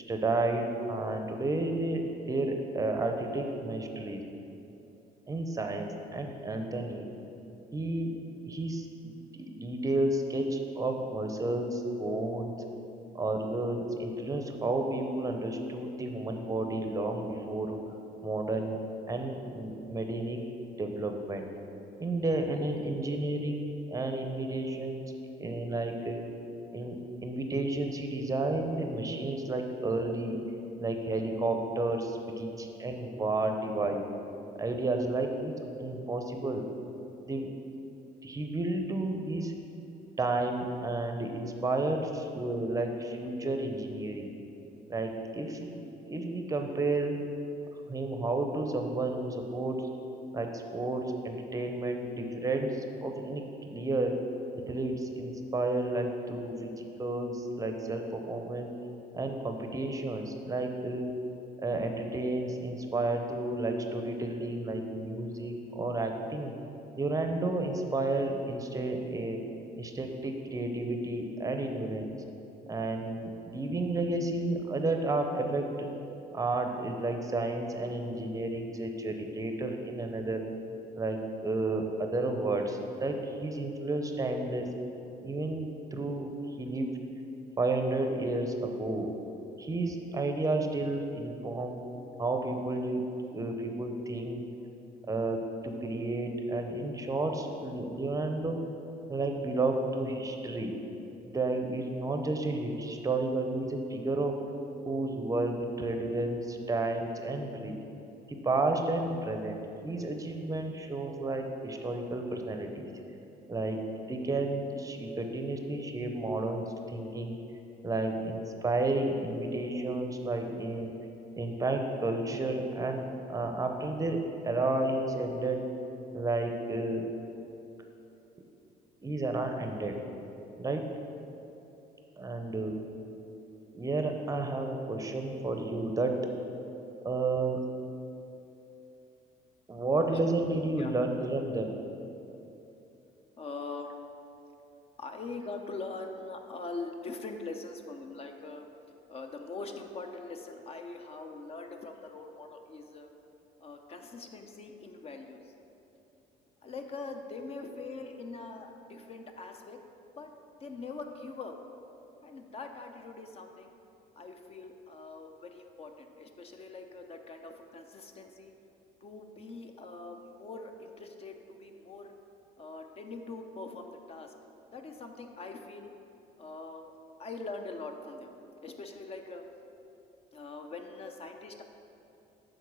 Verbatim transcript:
Right, and today here uh, architect mysteries in science and Anthony. He his d- detailed sketch of muscles, bones, organs influenced how people understood the human body long before modern and m- medicine development. In the in an engineering and invitations uh, like uh, in invitations, he designed machines like early like helicopters, bridge, and war device. Ideas like it's impossible. The he will do his time and inspired uh, like future engineering. Like if if we compare him how to someone who supports like sports entertainment difference of in clear athletes inspire like through physicals like self performance and competitions like uh, uh, entertains inspired through like storytelling like music or acting. Leonardo inspired instead a instinctive creativity and endurance, and leaving legacy that are affect art is like science and engineering century later in another like uh, other words like his influence timeless even through he lived five hundred years ago. His ideas still inform how people need uh, people think uh, to create, and in shorts Le- leonardo like belong to history. Like is not just a historical, he is a figure of whose work transcends times and breathe the past and present. His achievement shows like historical personalities like they can she continuously shape modern thinking like inspiring invitations like in impact culture, and uh, after their era is ended like uh, his era ended, right? And uh, here I have a question for you that uh, what lesson did you Yeah. learn from them? Uh, I got to learn uh, different lessons from them. Like uh, uh, the most important lesson I have learned from the role model is uh, uh, consistency in values. Like uh, they may fail in a different aspect, but they never give up, and that attitude is something I feel uh, very important, especially like uh, that kind of a consistency to be uh, more interested, to be more uh, tending to perform the task. That is something I feel uh, I learned a lot from them, especially like uh, uh, when a scientist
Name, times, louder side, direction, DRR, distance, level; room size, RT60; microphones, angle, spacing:
voice 1, 0.1-4.2 5.3-7.1 7.7-8.2 8.4-12.6 13.1-17.8 18.2-18.8 19.1-20.4 20.8-21.5 22.0-23.6 23.9-25.0 25.4-26.2 26.7-30.4 30.8-34.0 34.6-36.7 37.3-37.6 38.2-39.5 40.2-44.3 44.9-47.2 47.9-49.9 50.3-54.2 54.7-58.7 59.1-61.1 61.6-66.5 67.0-69.4 69.8-72.1 72.7-75.9 76.3-80.4 81.0-84.7 85.2-87.0 87.6-89.1 89.6-91.8 92.2-94.5 95.1-98.6 99.1-100.8 101.2-104.4 104.9-107.7 108.3-112.9 113.5-113.8 114.1-117.4 117.8-120.9 121.4-125.6 126.1-127.1 129.0-130.0 130.6-130.9 132.2-132.8 133.7-136.3 137.0-137.6 139.7-141.7, right 2 dB, 20° right, 4 dB, 0.6 m, -32 dB
voice 2, 143.4-143.9 145.0-148.6 149.1-153.1 153.6-155.4 156.6-159.8 160.2-160.3 160.6-161.5 162.2-163.7 164.2-168.5 169.0-172.1 172.6-174.3 174.7-175.9 176.4-176.9 177.2-178.3 178.6-179.4 180.3-181.6, left 3 dB, 35° left, 5 dB, 0.5 m, -42 dB
7.1 x 3.8 x 6.2 m, 2.9 s
cardioid pair, 110°, 17 cm